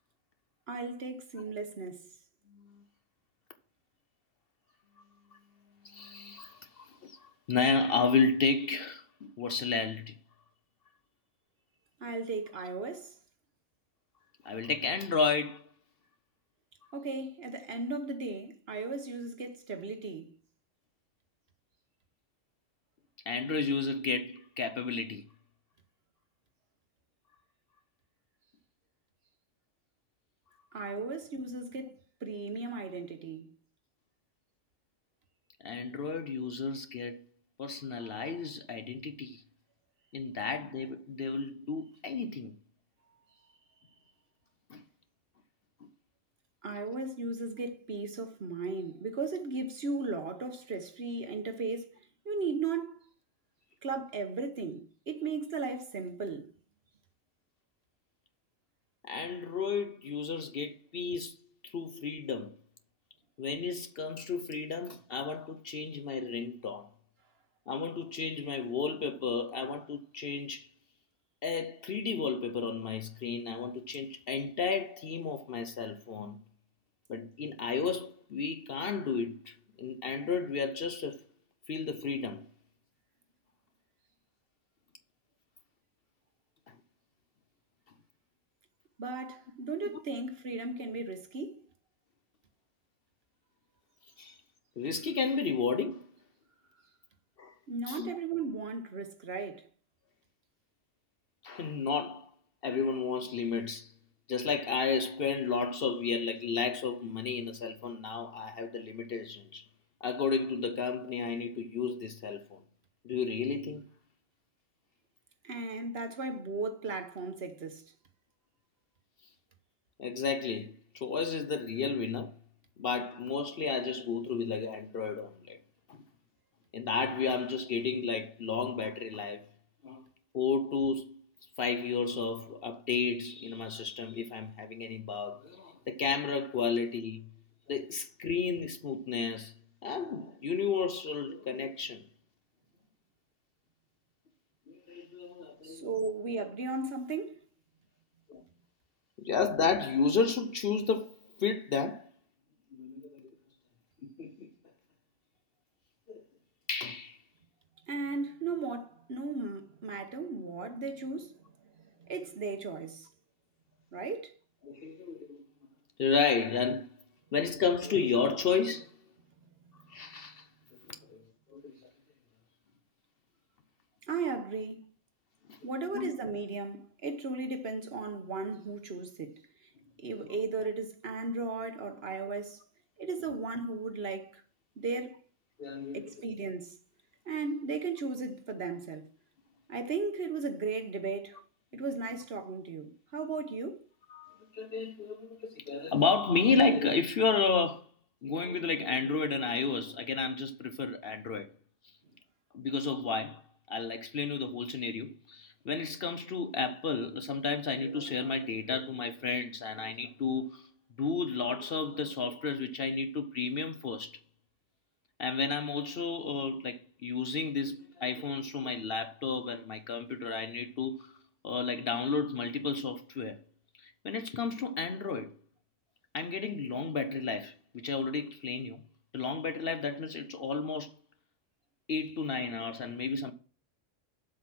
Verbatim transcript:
I'll take seamlessness. Now I will take versatility. I'll take iOS. I will take Android. Okay, at the end of the day, iOS users get stability. Android user get capability. iOS users get premium identity. Android users get personalized identity. In that they will- they will do anything. iOS users get peace of mind because it gives you a lot of stress-free interface. You need not club everything. It makes the life simple. Android users get peace through freedom. When it comes to freedom, I want to change my ringtone. I want to change my wallpaper. I want to change a three D wallpaper on my screen. I want to change entire theme of my cell phone. But in iOS, we can't do it. In Android, we are just uh, feel the freedom. But don't you think freedom can be risky? Risky can be rewarding. Not everyone want risk, right? Not everyone wants limits. Just like I spend lots of year, like lakhs of money in a cell phone, now I have the limitations. According to the company, I need to use this cell phone. Do you really think? And that's why both platforms exist. Exactly. Choice is the real winner, but mostly I just go through with like Android only. In that way, I'm just getting like long battery life, four to five years of updates in my system if I'm having any bug. The camera quality, the screen smoothness, and universal connection. So we agree on something? Yes, that user should choose the fit them. And no more, no m- matter what they choose, it's their choice, right? Right, and when it comes to your choice, I agree. Whatever is the medium, it truly depends on one who chooses it. If either it is Android or iOS, it is the one who would like their experience and they can choose it for themselves. I think it was a great debate. It was nice talking to you. How about you? about me, like if you are uh, going with like Android and iOS, again, I'm just prefer Android because of why. I'll explain you the whole scenario. When it comes to Apple, sometimes I need to share my data to my friends, and I need to do lots of the softwares which I need to premium first. And when I'm also uh, like using these iPhones to my laptop and my computer, I need to uh, like download multiple software. When it comes to Android, I'm getting long battery life, which I already explained you. The long battery life, that means it's almost eight to nine hours, and maybe some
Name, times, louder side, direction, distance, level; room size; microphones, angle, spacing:
voice 1, 0.7-2.1 12.0-13.2 16.9-20.3 30.7-33.6 46.6-53.1 53.8-56.5 89.0-91.6 97.7-99.7 115.4-117.9 145.6-147.4 157.9-163.1 163.9-164.3 174.1-174.8 175.6-179.7 180.0-182.6 183.0-184.4 184.8-185.2 185.9-186.8 187.3-189.1 189.7-191.4 191.7-193.9, right 3 dB, 55° right, 1.2 m, -36 dB
voice 2, 5.8-10.2 14.4-15.6 23.3-25.2 35.6-37.2 37.6-39.4 40.1-42.5 44.7-44.8 59.1-61.4 61.6-62.5 63.4-66.9 67.7-70.7 71.4-76.4 77.1-81.2 81.7-82.5 94.2-94.4 94.8-96.1 97.4-97.5 97.9-98.1 101.4-102.3 102.6-103.9 104.3-109.6 110.0-112.6 113.0-113.8 120.0-122.3 122.8-125.6 125.9-126.0 126.7-129.5 129.8-130.0 130.3-131.2 131.6-137.3 137.7-139.5 139.8-142.1 144.7-145.9 148.3-148.4 149.2-152.1 152.7-153.3 154.0-154.5 156.1-156.2 156.7-157.2 164.6-165.4 166.0-166.9 167.3-168.9 169.9-170.5 170.8-171.2 171.5-171.8 175.5-175.6 175.9-176.1 185.6-186.0 194.1-197.9 198.2-201.5 202.5-203.4 203.7-210.7 211.0-214.2 215.2-221.2 221.4-223.4 223.8-225.3 226.1-228.8 229.1-230.9 231.9-233.3, left 5 dB, 55° left, 0.8 m, -32 dB
7.6 x 6.0 x 6.0 m
omnidirectional pair, 1.3 m